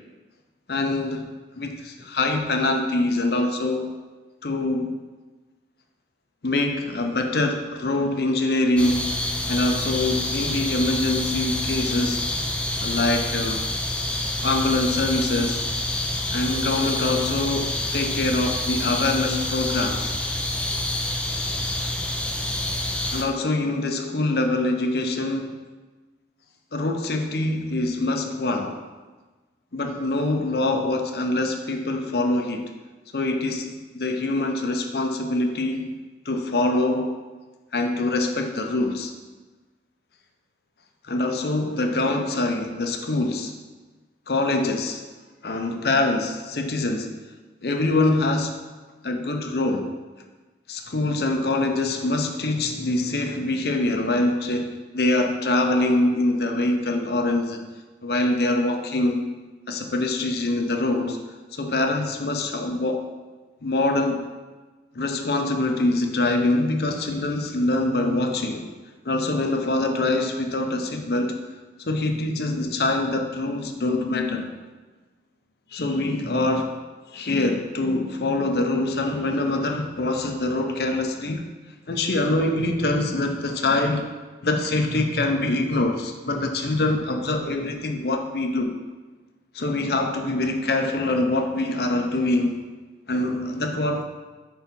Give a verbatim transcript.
and with high penalties, and also to make a better road engineering, and also in the emergency cases like um, ambulance services, and government also take care of the awareness programs. And also in the school level education, road safety is must one, but no law works unless people follow it. So it is the human's responsibility to follow and to respect the rules. And also the government, sorry, the schools, colleges, and parents, citizens, everyone has a good role. Schools and colleges must teach the safe behavior while tra- they are traveling in the vehicle, or in the, while they are walking as a pedestrian in the roads. So parents must have mo- model responsibilities in driving, because children learn by watching. And also when the father drives without a seatbelt, so he teaches the child that rules don't matter. So we are here to follow the rules, and when a mother crosses the road carelessly, and she unknowingly tells that the child that safety can be ignored, but the children observe everything what we do. So we have to be very careful on what we are doing, and that what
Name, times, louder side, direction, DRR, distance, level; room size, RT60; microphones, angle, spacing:
voice 1, 0.7-1.3 1.6-3.9 4.4-5.0 6.4-9.1 9.5-12.2 12.8-13.6 14.4-15.6 16.3-20.1 23.1-25.6 26.7-28.8 29.7-32.7 33.1-36.0 36.3-37.2 37.7-39.1 41.0-43.6 44.3-45.0 45.4-47.2 47.6-48.6 49.0-49.9 50.7-57.6 58.0-59.2 59.7-61.2 61.5-63.0 63.6-64.3 64.9-68.7 69.0-71.5 71.8-74.5 75.7-76.7 77.1-81.5 81.9-84.1 84.4-88.7 89.5-92.6 93.1-94.0, left 2 dB, 65° left, 4 dB, 0.7 m, -24 dB
sound 1, 8.8-23.2, left 1 dB, 5° left, 0.4 m, -27 dB
5.4 x 4.5 x 5.3 m, 1.3 s
head